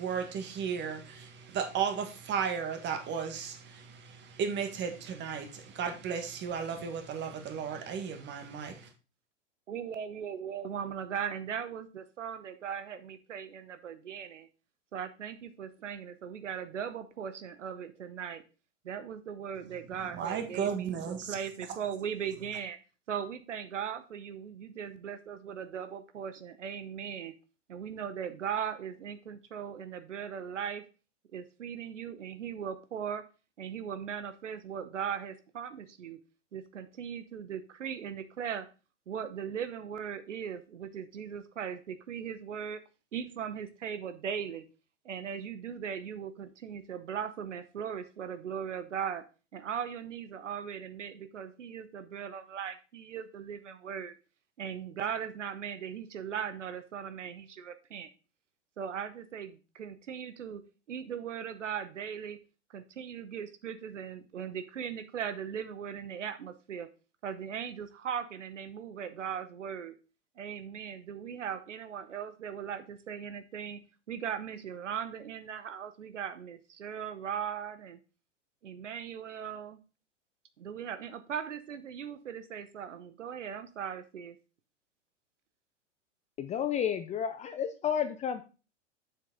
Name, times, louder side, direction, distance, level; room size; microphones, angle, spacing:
voice 1, 0.0-8.9 20.1-21.4, right 7 dB, 30° right, 1.8 m, -34 dB
voice 2, 9.7-14.5 14.9-18.4 18.8-22.8 23.1-27.3 27.7-30.8 31.3-33.2 33.6-36.2 36.5-38.7 39.1-42.8 43.1-44.6 45.0-49.2 49.5-54.2 54.6-58.1 58.8-62.4 62.7-66.9 67.2-69.9 70.4-73.8 74.1-78.0 78.6-79.8 80.6-84.4, right 8 dB, 75° right, 1.0 m, -38 dB
voice 3, 86.4-88.4, left 8 dB, 20° left, 0.5 m, -31 dB
7.6 x 6.6 x 3.7 m
figure-of-eight pair, 100°, 37 cm